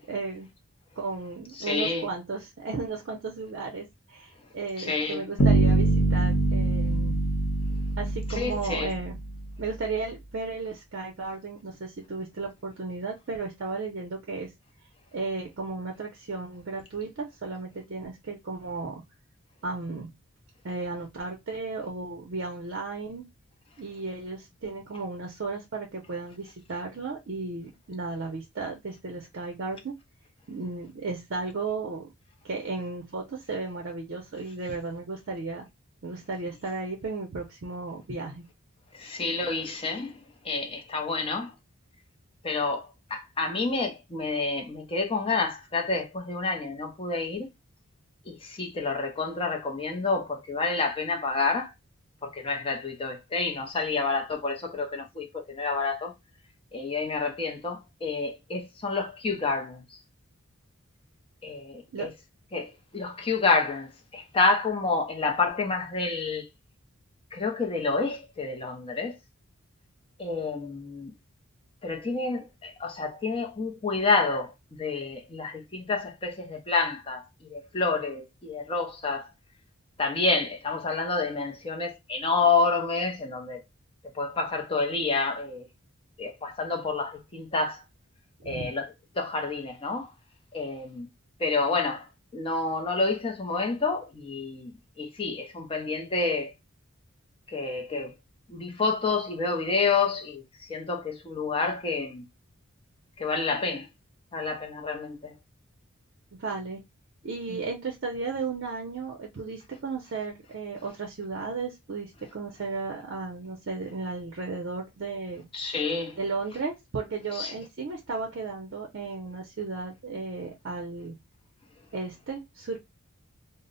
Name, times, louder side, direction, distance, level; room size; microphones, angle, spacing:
voice 1, 0.1-0.5 1.0-7.2 8.0-9.2 9.6-14.5 15.1-19.0 19.6-20.1 20.6-23.2 23.8-29.9 30.5-32.1 32.4-35.7 36.0-38.4 61.9-62.1 88.4-88.7 106.3-106.8 107.2-115.4 116.2-121.2 121.9-122.8, right 4 dB, 55° right, 0.5 m, -34 dB
voice 2, 1.6-2.1 4.9-5.2 8.4-8.9 39.0-40.1 40.5-41.5 42.4-42.8 43.1-47.5 48.3-51.7 52.2-56.1 56.7-59.8 61.4-62.1 62.5-63.9 64.1-66.5 67.3-69.1 70.2-71.1 71.8-74.5 74.8-77.2 77.5-79.3 80.0-83.6 84.2-85.6 86.2-87.8 88.5-88.9 89.2-90.1 90.5-91.1 91.4-92.0 92.3-94.7 95.0-96.5 97.5-98.1 98.5-100.4 100.7-102.2 103.2-103.9 104.3-105.3 115.5-116.2 117.4-117.5, left 4 dB, 25° left, 0.5 m, -28 dB
sound 1, 5.4-9.4, right 2 dB, 75° left, 0.8 m, -24 dB
2.1 x 2.0 x 3.7 m
head